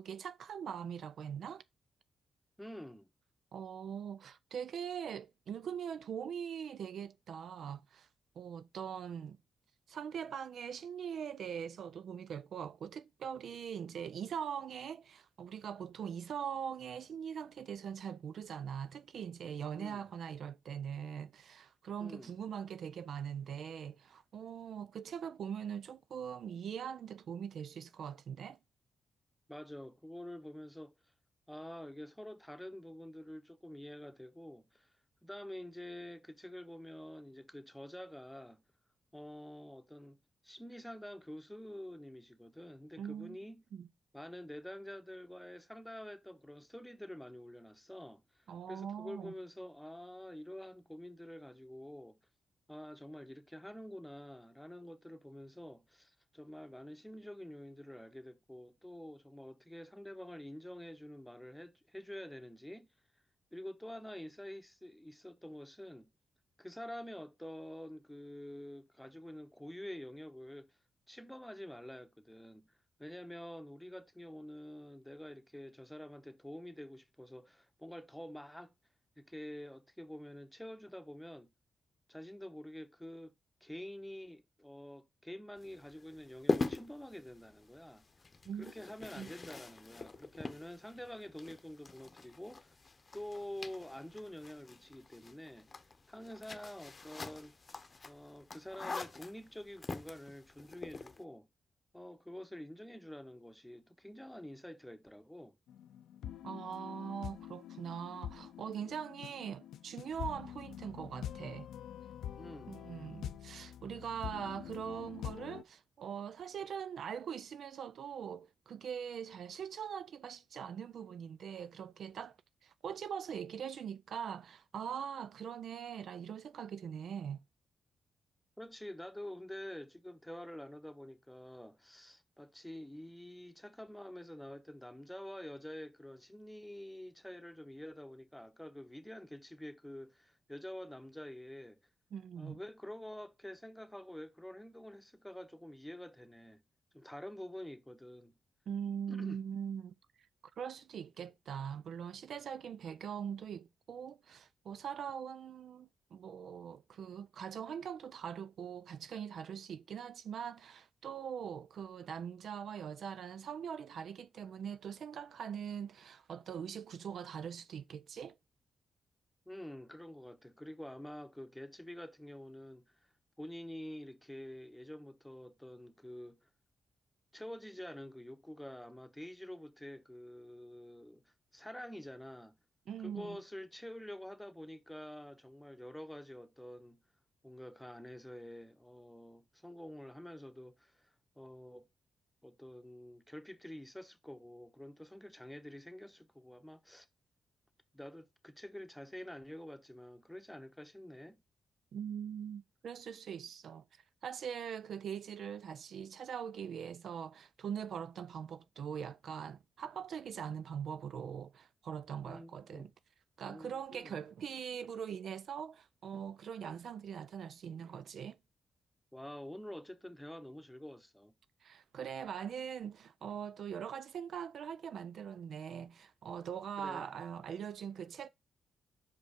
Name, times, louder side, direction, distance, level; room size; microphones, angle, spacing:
voice 1, 0.0-1.6 3.5-8.1 8.4-9.4 9.9-28.6 43.0-43.4 43.7-43.9 48.5-49.4 88.5-88.7 89.2-89.3 106.4-111.7 112.7-122.4 122.6-127.4 142.1-142.6 148.7-149.9 150.6-168.4 182.9-183.4 201.9-203.8 204.2-212.9 213.4-218.4 221.6-228.3, right 8 dB, 70° right, 0.3 m, -42 dB
voice 2, 2.6-3.1 19.8-20.1 22.0-22.3 29.5-30.9 31.5-34.9 35.2-38.6 39.1-43.6 44.1-52.2 52.7-62.9 63.5-66.1 66.6-70.7 71.1-78.7 79.2-81.5 82.1-83.3 83.6-88.0 88.6-92.8 93.1-95.7 96.1-97.5 98.0-101.5 101.9-105.5 112.4-112.8 128.6-141.8 142.4-146.6 146.9-148.4 149.1-149.4 169.5-173.0 173.4-176.5 177.3-182.6 183.0-187.0 187.4-191.9 192.4-197.1 197.9-201.4 212.3-212.9 213.5-214.2 219.1-221.3 226.8-227.1, left 1 dB, 5° left, 1.0 m, -48 dB
sound 1, 85.6-101.2, left 3 dB, 40° left, 0.7 m, -43 dB
sound 2, 105.7-115.6, left 10 dB, 80° left, 0.4 m, -46 dB
5.2 x 5.2 x 5.0 m
supercardioid pair, 50°, 0 cm